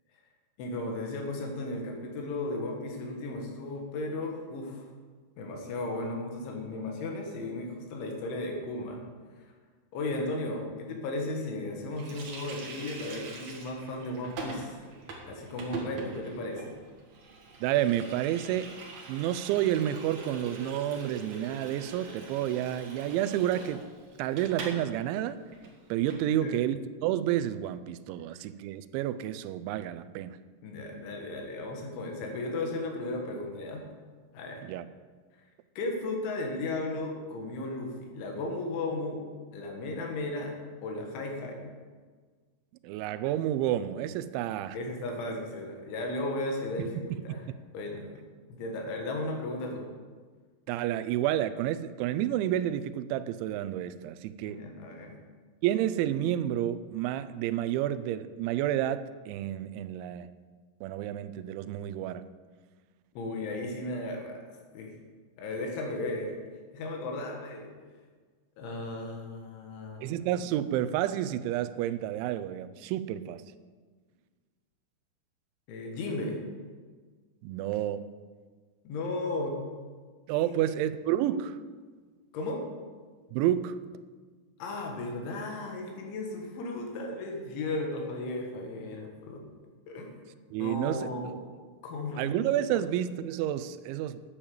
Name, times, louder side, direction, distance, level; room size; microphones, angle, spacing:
voice 1, 0.6-4.9 5.4-9.0 9.4-9.5 9.9-14.9 15.3-16.7 26.3-26.5 30.6-33.8 34.3-34.6 35.8-39.3 39.5-41.7 44.7-47.5 47.7-48.2 48.6-49.9 54.4-55.2 63.2-65.0 65.4-66.3 66.7-67.7 68.6-70.2 75.7-76.4 78.9-79.5 80.4-80.7 82.3-82.6 84.6-89.5 89.9-90.1 90.6-91.5 91.8-92.2 92.7-92.8, left 2 dB, 80° left, 4.1 m, -35 dB
Water tap faucet, 12.0-24.8 25.1-25.2 25.5-26.2, right 3 dB, 55° right, 2.2 m, -43 dB
voice 2, 17.6-18.8 19.1-23.8 24.2-25.4 25.9-30.4 34.6-34.9 42.8-44.8 47.3-47.4 50.7-54.6 55.6-60.3 60.8-62.3 70.0-73.4 77.4-78.1 80.3-81.6 83.3-83.9 90.5-91.1 92.2-94.2, right 12 dB, 85° right, 2.9 m, -30 dB
10.0 x 8.8 x 7.0 m
omnidirectional pair, 5.3 m